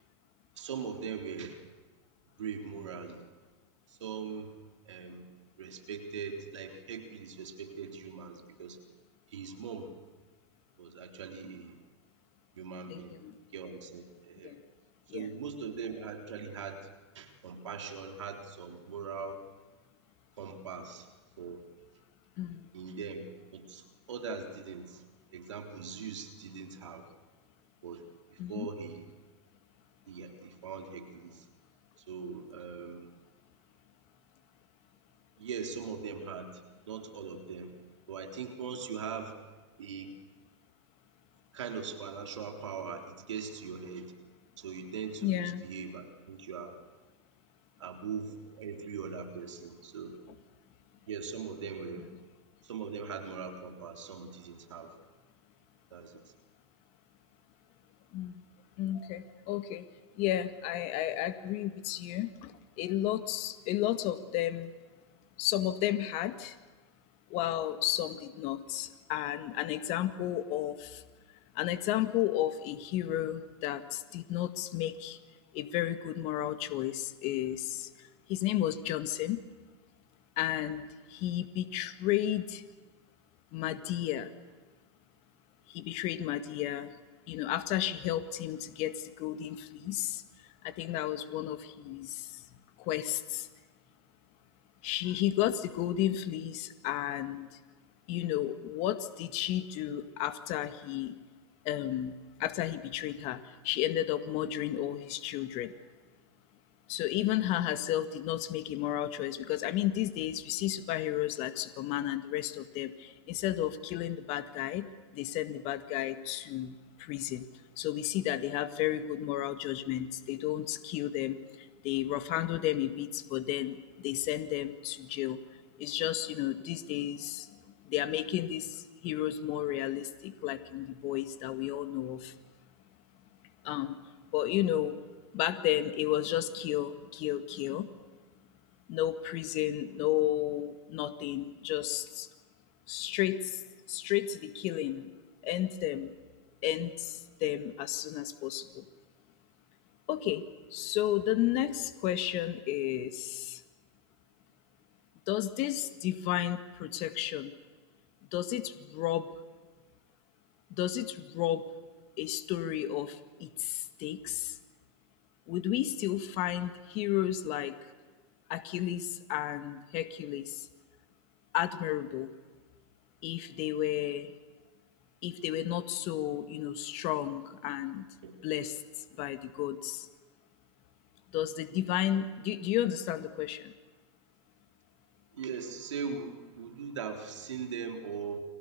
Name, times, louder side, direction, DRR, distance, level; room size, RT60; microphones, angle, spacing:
voice 1, 0.6-1.6 2.4-3.3 3.9-4.6 4.9-5.3 5.6-8.8 9.3-10.0 10.8-11.8 12.5-13.2 13.5-14.6 15.1-16.8 17.1-19.4 20.4-21.1 21.4-21.6 22.7-25.0 25.3-27.1 27.8-29.1 30.1-31.5 32.1-33.1 35.4-37.7 38.1-39.3 39.8-40.1 41.5-44.1 44.6-46.7 47.8-50.2 51.1-52.1 52.6-55.0 55.9-56.3 178.2-178.4 185.3-188.4, right 6 dB, 80° right, 4 dB, 3.8 m, -41 dB
voice 2, 12.9-13.4 14.4-14.6 15.1-15.3 22.4-22.6 28.4-28.7 45.2-45.6 58.1-58.3 58.8-59.8 60.2-64.7 65.4-66.6 67.3-71.0 71.6-75.2 75.5-77.9 78.3-79.4 80.4-82.6 83.5-84.3 85.7-86.9 87.3-90.2 90.6-92.3 92.8-93.5 94.8-97.5 98.1-101.2 101.7-102.1 102.4-105.7 106.9-114.9 115.1-116.7 117.0-117.5 117.8-121.4 121.8-123.8 124.0-125.4 125.8-127.5 127.9-132.3 133.6-134.0 134.3-135.0 135.3-137.9 138.9-142.3 142.9-143.6 143.9-145.1 145.4-146.1 146.6-148.9 150.1-150.4 150.7-153.6 155.3-157.5 158.3-159.3 160.8-161.7 162.2-164.5 165.5-167.7 168.5-170.7 171.5-172.3 173.2-174.3 175.2-178.0 178.4-178.8 179.2-180.1 181.3-183.7, left 13 dB, 45° left, 10 dB, 1.9 m, -32 dB
30.0 x 23.5 x 7.0 m, 1.3 s
hypercardioid pair, 105°, 15 cm